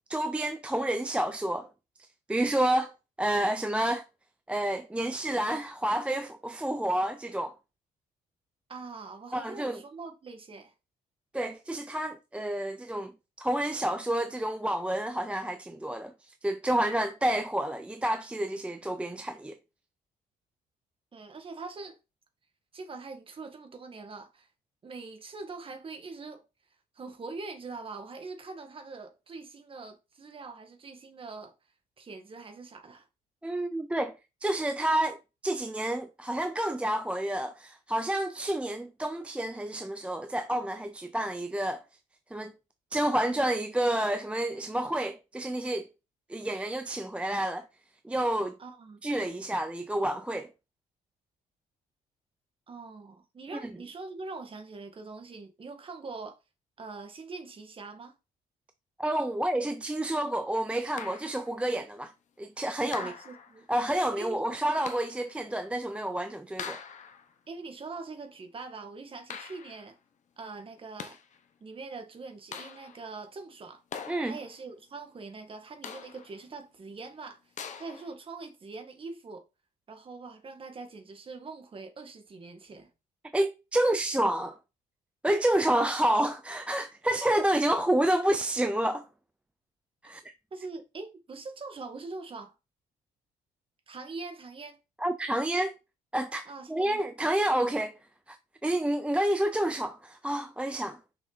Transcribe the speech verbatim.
周边同人小说，比如说呃什么呃年世兰华妃复复活这种。啊，我好像有刷到过一些。对，就是他呃这种同人小说这种网文好像还挺多的，就《甄嬛传》带火了一大批的这些周边产业。对，而且它是，尽管它已经出了这么多年了，每次都还会一直很活跃，你知道吧？我还一直看到它的最新的资料，还是最新的帖子，还是啥的。嗯，对，就是它这几年好像更加活跃了，好像去年冬天还是什么时候，在澳门还举办了一个什么《甄嬛传》一个什么什么会，就是那些演员又请回来了，又聚了一下的一个晚会。哦，你让你说这个让我想起了一个东西，你有看过呃《仙剑奇侠》吗？呃，我也是听说过，我没看过，就是胡歌演的嘛，很有名，呃，很有名。我我刷到过一些片段，但是我没有完整追过。因为你说到这个举办吧，我就想起去年呃那个里面的主演之一那个郑爽，嗯，他也是有穿回那个他里面的一个角色叫紫嫣嘛，他也是有穿回紫嫣的衣服。然后哇，让大家简直是梦回二十几年前。哎，郑爽，哎，郑爽好，她现在都已经糊的不行了。但是，哎，不是郑爽，不是郑爽，唐嫣，唐嫣。啊，唐嫣，呃，唐唐嫣，唐嫣 OK。哎，你你刚一说郑爽啊，我一想，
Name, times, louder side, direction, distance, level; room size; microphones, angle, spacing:
voice 1, 0.1-1.7 2.3-4.1 4.5-7.6 9.3-9.8 11.3-13.1 13.4-19.6 33.4-41.8 42.3-42.5 42.9-45.9 46.3-47.7 48.0-48.6 49.0-50.5 53.5-53.6 59.0-62.1 62.4-63.1 63.7-66.8 74.1-74.4 83.3-84.6 85.2-89.1 90.0-90.3 95.0-95.7 96.1-98.0 98.3-98.4 98.6-101.0, right 1 dB, 5° right, 0.6 m, -29 dB
voice 2, 8.7-10.7 21.1-22.0 22.7-24.5 24.8-26.4 27.0-31.5 32.0-33.1 48.6-49.0 52.7-56.4 56.8-58.2 62.9-63.6 64.2-64.5 67.5-70.0 70.4-71.2 71.6-73.8 74.2-77.4 77.8-79.4 79.9-82.9 90.0-90.1 90.5-92.5 93.9-94.8 96.5-97.0, right 3 dB, 30° right, 1.9 m, -43 dB
sound 1, 61.0-61.5 62.9-63.6 64.9-65.3 66.6-67.3 69.3-69.9 70.8-71.4 72.5-73.1 73.9-74.6 75.8-76.4 77.6-78.1, left 6 dB, 45° left, 1.1 m, -43 dB
6.1 x 6.1 x 4.1 m
cardioid pair, 110°, 17 cm